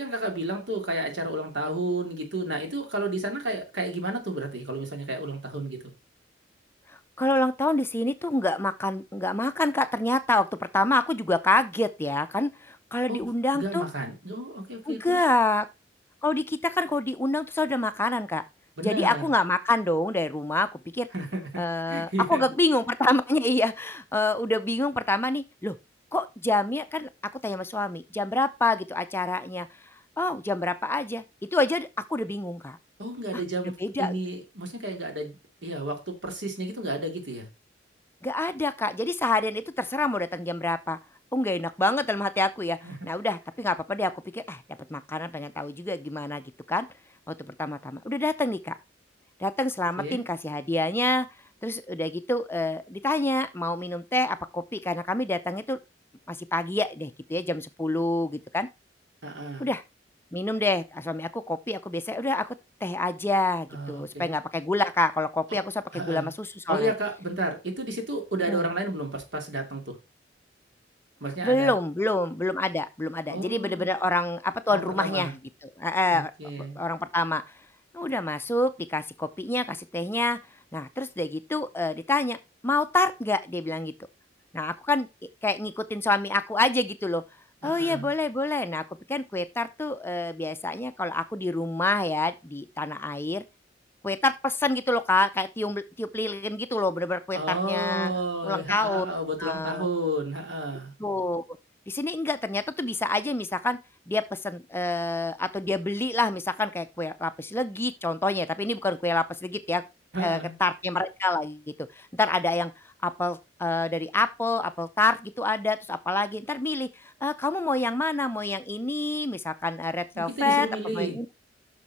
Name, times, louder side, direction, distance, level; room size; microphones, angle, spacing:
voice 1, 0.0-5.9 13.1-13.3 13.5-15.2 18.8-19.2 21.1-21.5 21.9-22.5 33.0-35.4 35.6-37.5 42.8-43.0 50.0-50.2 59.2-59.7 63.7-64.3 65.9-66.3 66.7-70.0 71.2-71.7 73.3-73.9 74.7-75.3 76.1-76.8 87.6-88.1 97.3-100.9 110.1-110.5 120.1-121.2, right 1 dB, 75° right, 2.8 m, -31 dB
voice 2, 6.9-13.9 14.9-15.7 16.2-18.4 18.8-21.1 21.6-25.8 26.1-27.1 27.4-29.7 30.2-31.2 31.5-32.8 33.8-34.2 38.2-41.0 41.3-42.8 43.0-44.6 44.9-46.9 47.3-48.8 49.4-51.3 51.6-55.8 56.3-58.7 59.6-59.8 60.3-62.5 62.8-66.9 68.5-68.7 71.4-75.3 75.8-76.3 76.6-77.4 77.9-80.4 80.7-82.4 82.6-83.9 84.5-85.1 85.4-87.2 87.6-88.8 89.1-93.4 94.0-98.1 98.4-99.1 99.4-99.9 101.0-101.4 101.9-103.8 104.1-109.8 110.2-111.6 112.0-112.7 113.0-120.7 120.9-121.3, left 2 dB, 15° left, 0.5 m, -27 dB
9.4 x 6.3 x 4.2 m
head